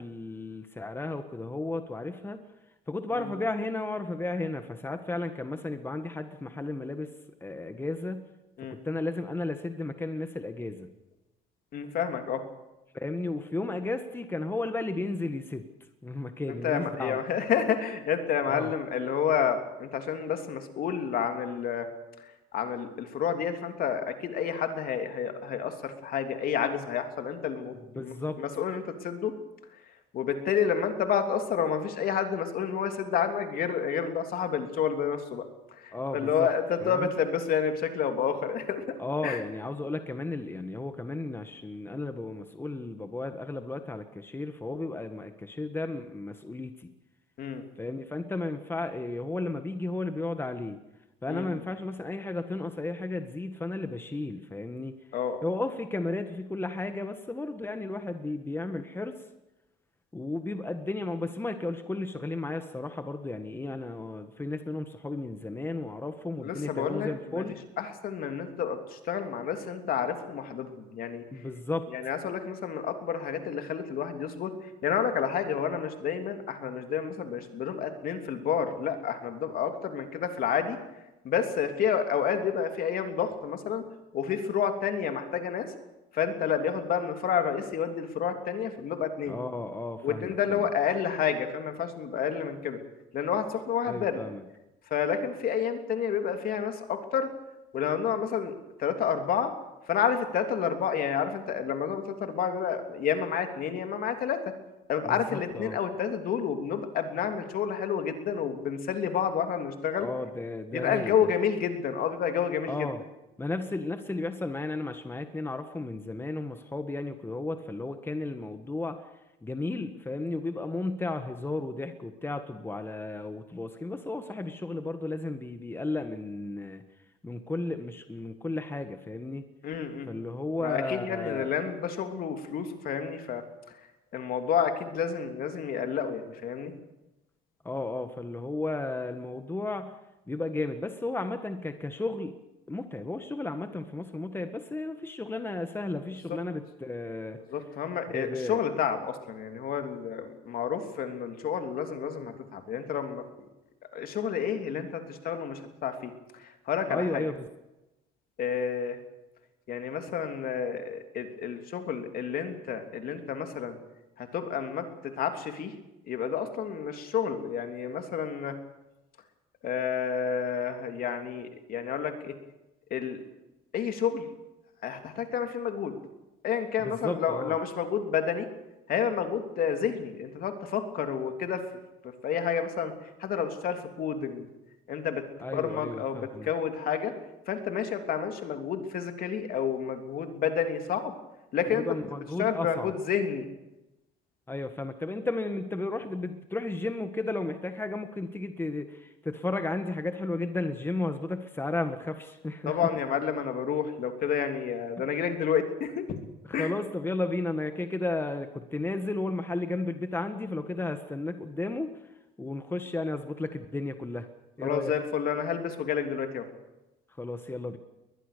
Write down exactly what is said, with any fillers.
سعرها وكده هوت وعارفها، فكنت بعرف ابيع هنا واعرف ابيع هنا. فساعات فعلا كان مثلا يبقى عندي حد في محل الملابس آه، اجازه، امم فكنت انا لازم انا اللي اسد مكان الناس الاجازه، أمم، فاهمك اه. فاهمني. وفي يوم اجازتي كان هو اللي بقى اللي بينزل يسد مكاني، انت يا ماليش م... دعوه. يا انت يا اه معلم اللي هو انت عشان بس مسؤول عن ال عن ال- الفروع ديت، فانت اكيد اي حد هي... هي... هيأثر في حاجه، اي عجز هيحصل انت الم- الم- بالظبط. المسؤول ان انت تسده. وبالتالي لما انت بقى تأثر وما فيش اي حد مسؤول ان هو يسد عنك غير غير بقى صاحب الشغل ده نفسه بقى، اه فاللي هو بالظبط انت بتبقى فاهم. بتلبسه يعني بشكل او باخر. اه يعني عاوز اقول لك كمان ال... يعني هو كمان عشان انا اللي ببقى مسؤول، ببقى واقف اغلب الوقت على الكاشير، فهو بيبقى م- الكاشير ده م- مسؤوليتي. امم فاهمني. فانت ما ينفع إيه، هو لما بيجي هو اللي بيقعد عليه، فانا ما امم ينفعش مثلا اي حاجه تنقص اي حاجه تزيد، فانا اللي بشيل. فاهمني. اه. هو اه في كاميرات وفي كل حاجه، بس برضه يعني الواحد بي... بيعمل حرص وبيبقى الدنيا مع، بس ما كانوش كل اللي شغالين معايا الصراحه برضه. يعني ايه، انا في ناس منهم صحابي من زمان واعرفهم والدنيا لسه بقول تمام زي لك الفل. مفيش احسن من ان انت تبقى بتشتغل مع ناس انت عارفهم وحاببهم يعني. يعني بالظبط. عايز اقول لك مثلا من اكبر الحاجات اللي خلت الواحد يصبر، يعني اقول لك على حاجه، هو انا مش دايما احنا مش دايما مثلا مش بنبقى اتنين في البار، لا احنا بنبقى اكتر من كده في العادي. بس في اوقات بيبقى في ايام ضغط مثلا، وفي فروع تانية محتاجه ناس، فانت لا بياخد بقى من الفرع الرئيسي يودي الفروع التانية، فبنبقى اتنين. اه اه واتنين فاهمك ده اللي هو فاهمك. اقل حاجه، فما ينفعش نبقى اقل من كده، لان واحد سخن وواحد ايوه بارد. فاهمك. فلكن في ايام تانية بيبقى فيها ناس اكتر، ولما بنبقى مثلا تلاتة أربعة، فأنا عارف التلاتة الأربعة، يعني عارف أنت لما بنبقى تلاتة أربعة بيبقى يا إما معايا اتنين يا إما معايا تلاتة، أنا ببقى عارف بالظبط. الاتنين اه أو التلاتة دول، وبنبقى بنعمل شغل حلو جدا وبنسلي بعض وإحنا بنشتغل. اه ده ده بيبقى رايق الجو ده. جميل جدا، أه بيبقى الجو جميل جدا. اه ما نفس ال... نفس اللي بيحصل معايا. انا مش معايا اتنين اعرفهم من زمان، هم اصحابي يعني وكده هوت، فاللي هو كان الموضوع جميل. فاهمني. وبيبقى ممتع، هزار وضحك وبتاع، تبقوا على وتبقوا واثقين. بس هو صاحب الشغل برضه لازم بي... بيقلق من من كل مش من كل حاجة. فاهمني. امم فاللي هو ما أكيد يعني، لأن ده شغله وفلوسه فاهمني، فالموضوع أكيد لازم لازم يقلقه يعني فاهمني. اه اه فاللي هو الموضوع بيبقى جامد. بس هو عامة ك- كشغل متعب. هو الشغل عامة في مصر متعب، بس مفيش شغلانة سهلة، مفيش شغلانة بالظبط. بت بالظبط، هم ب... ب... الشغل تعب اصلا يعني، هو المعروف ان الشغل لازم لازم هتتعب يعني. انت لما الشغل ايه اللي انت هتشتغله مش هتتعب فيه؟ هقولك على ايوه ايوه حاجه. بز... آه يعني مثلا آه ال- الشغل اللي انت اللي انت مثلا هتبقى ما بتتعبش فيه، يبقى ده اصلا مش شغل يعني. مثلا آه يعني يعني اقول لك ايه، ال... اي شغل هتحتاج تعمل فيه مجهود ايا كان، مثلا بالظبط. لو لو اه مش مجهود بدني هيبقى مجهود ذهني، انت تقعد تفكر وكده في, في اي حاجه. مثلا حتى لو بتشتغل في كودنج، انت ايوه بتبرمج ايوه او فاهم. بتكود حاجه، فانت ماشي ما بتعملش مجهود فيزيكالي او مجهود بدني صعب، لكن انت بيبقى بت- مجهود بتشتغل بمجهود اصعب. ذهني. ايوه فاهمك. طب انت من... انت بتروح بتروح الجيم وكده، لو محتاج حاجة ممكن تيجي ت... تتفرج. عندي حاجات حلوة جدا للجيم وهظبطك في سعرها، ما تخافش. طبعا يا معلم انا بروح لو كده يعني، ده انا جايلك دلوقتي. خلاص طب يلا بينا. انا كده كده كنت نازل، هو المحل جنب البيت عندي، فلو كده هستناك قدامه ونخش يعني اظبط لك الدنيا كلها. ايه خلاص زي رأيك؟ الفل، انا هلبس وجايلك دلوقتي اهو. خلاص يلا بينا.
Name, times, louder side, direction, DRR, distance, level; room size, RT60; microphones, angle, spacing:
voice 1, 0.0-2.4 2.9-7.1 7.4-8.2 8.7-10.9 12.9-15.7 16.0-17.2 18.5-18.7 27.7-28.4 35.9-36.5 36.8-37.1 39.0-46.9 47.8-50.8 51.2-54.9 55.4-59.2 60.1-67.6 71.3-71.9 89.3-90.7 93.8-94.4 105.0-105.8 110.0-111.3 112.7-113.0 113.4-119.0 119.4-126.8 127.2-129.4 130.1-131.5 137.6-139.9 140.3-142.3 142.7-147.4 148.1-148.6 156.9-157.5 176.8-177.6 185.4-186.5 191.7-192.9 194.5-202.8 206.5-211.9 212.4-214.3 214.6-214.9 217.2-217.8, left 2 dB, 15° left, 8 dB, 1.6 m, -34 dB
voice 2, 11.7-12.4 16.5-21.9 22.5-27.7 28.0-29.3 30.1-35.4 35.8-38.8 39.2-39.4 47.4-47.6 51.3-51.4 55.1-55.4 66.4-67.1 67.3-67.4 67.8-71.2 71.9-74.5 74.8-80.8 81.2-83.8 84.1-85.7 86.1-89.4 90.0-92.8 93.1-94.2 94.9-97.3 97.7-98.5 98.8-99.5 99.9-104.4 104.9-110.1 110.7-112.9 129.6-130.1 130.6-133.4 134.1-136.7 147.5-153.2 153.9-156.1 156.4-157.2 158.4-159.0 159.7-163.8 164.2-165.7 166.1-168.6 169.6-172.3 172.9-173.2 173.7-174.3 174.8-175.9 176.4-178.5 178.9-181.6 182.0-182.9 183.2-184.5 184.9-187.1 187.5-191.1 191.5-193.4 202.6-206.1 206.5-206.7 214.6-216.5, left 8 dB, 60° left, 6 dB, 3.1 m, -30 dB
22.0 x 20.5 x 6.9 m, 0.98 s
cardioid pair, 115°, 17 cm